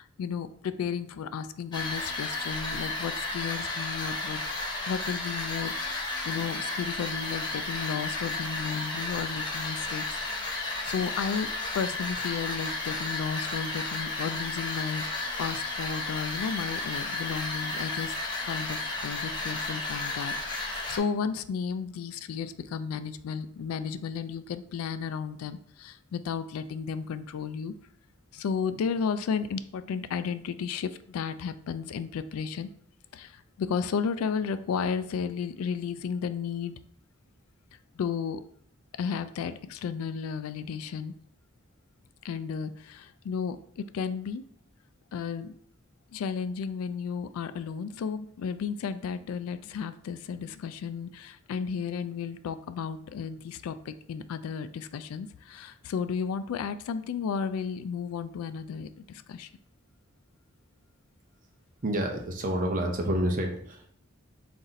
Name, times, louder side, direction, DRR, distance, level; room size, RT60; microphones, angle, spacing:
voice 1, 0.0-4.4 4.9-11.5 11.7-18.2 18.4-27.7 28.3-32.7 33.1-36.8 37.9-38.4 39.0-41.1 42.2-44.4 45.1-45.5 46.1-59.5, left 6 dB, 85° left, 13 dB, 0.3 m, -33 dB
sound 1, 1.7-21.0, left 2 dB, 20° left, 0.7 m, -33 dB
voice 2, 61.8-63.9, right 1 dB, 40° right, 2 dB, 0.6 m, -28 dB
4.0 x 2.6 x 4.0 m, 0.62 s
head